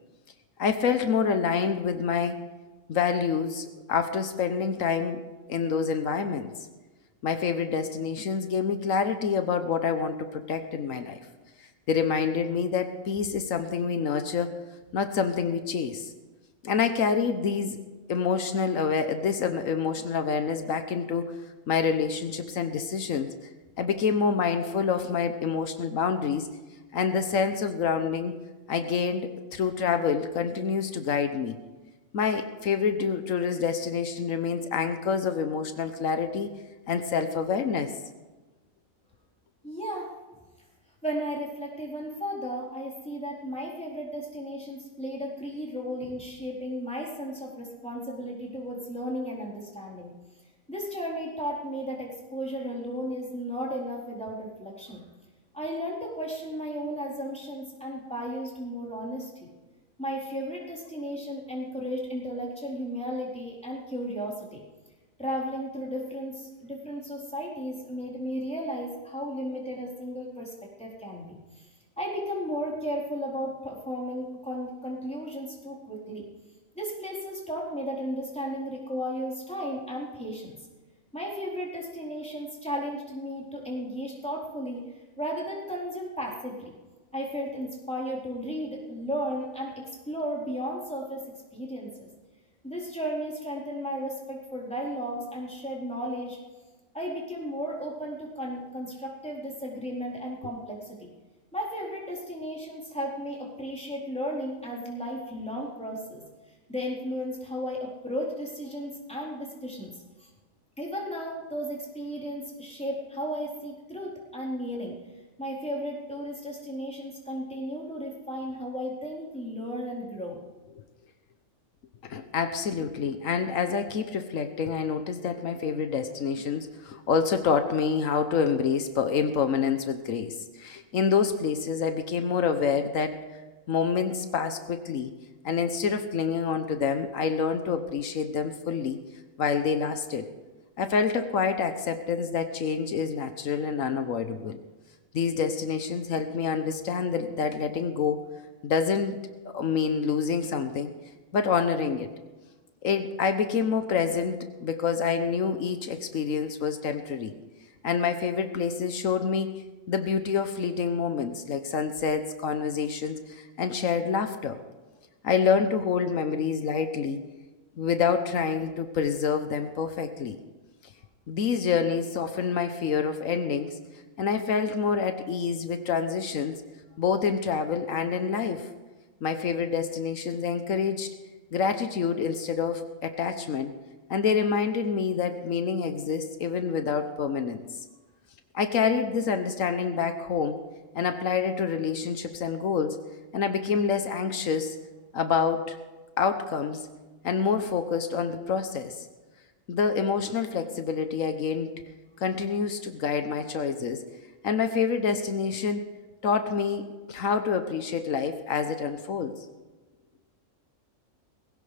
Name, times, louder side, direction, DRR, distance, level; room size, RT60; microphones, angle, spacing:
voice 1, 0.6-2.4 2.9-5.2 5.5-6.5 7.2-11.2 11.9-14.5 14.9-16.1 16.6-17.8 18.1-21.3 21.7-23.3 23.8-26.5 26.9-28.3 28.7-31.6 32.1-36.5 36.9-37.9 122.0-133.2 133.7-135.1 135.4-139.0 139.4-140.3 140.8-144.6 145.1-148.2 148.6-149.2 149.4-150.9 151.3-152.1 152.8-157.3 157.8-159.5 159.9-164.6 165.2-167.2 167.8-170.4 171.3-173.8 174.2-176.6 177.0-178.7 179.2-181.1 181.5-183.7 184.1-187.6 188.5-190.6 190.9-193.0 193.3-194.8 195.1-195.8 196.2-196.9 197.2-199.1 199.7-201.7 202.2-204.0 204.4-205.9 206.2-209.3, left 6 dB, 85° left, 8 dB, 1.3 m, -27 dB
voice 2, 39.6-40.1 41.0-50.1 50.7-55.1 55.5-59.5 60.0-64.6 65.2-71.7 72.0-76.3 76.7-80.6 81.1-84.8 85.2-86.7 87.1-92.1 92.6-96.4 96.9-101.1 101.5-110.3 110.8-115.0 115.4-120.4, equal, 5° left, -5 dB, 4.1 m, -34 dB
20.5 x 16.5 x 3.4 m, 1.2 s
omnidirectional pair, 1.4 m